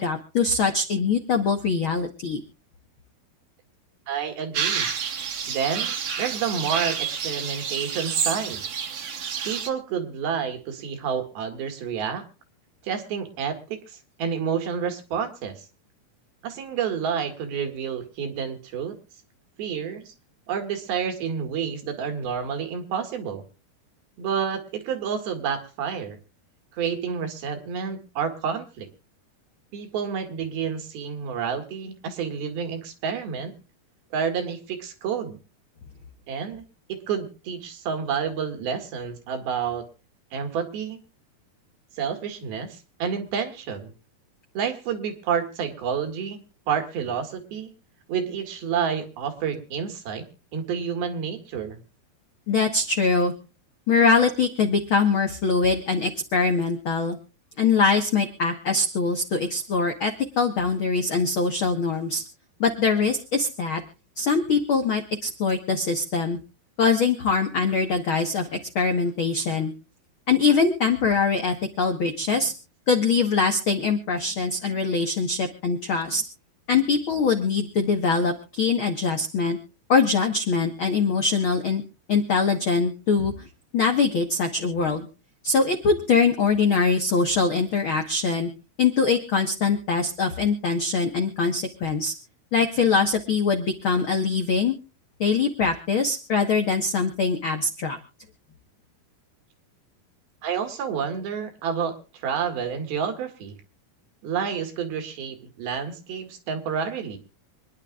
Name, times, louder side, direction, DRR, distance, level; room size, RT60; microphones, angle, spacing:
voice 1, 0.0-2.4 52.5-53.3 53.9-57.2 57.6-62.2 62.6-63.8 64.2-66.4 66.8-68.5 68.7-69.7 70.3-72.5 72.9-76.2 76.7-79.6 79.9-81.8 82.1-83.5 83.7-85.1 85.4-88.5 88.8-92.1 92.5-94.7 95.2-98.0, left 4 dB, 80° left, 4 dB, 1.1 m, -23 dB
voice 2, 4.1-4.9 5.4-8.6 9.5-12.3 12.8-15.7 16.4-19.0 19.6-20.1 20.5-23.4 24.2-26.2 26.7-28.9 29.7-33.5 34.1-35.4 36.3-36.6 36.9-39.9 40.3-41.0 42.0-43.9 44.6-47.7 48.1-50.3 50.5-51.8 100.4-103.6 104.2-107.2, right 7 dB, 75° right, 6 dB, 3.8 m, -29 dB
sound 1, 4.5-9.7, right 7 dB, 50° right, 2.0 m, -29 dB
26.0 x 10.5 x 2.4 m, 0.34 s
omnidirectional pair, 4.4 m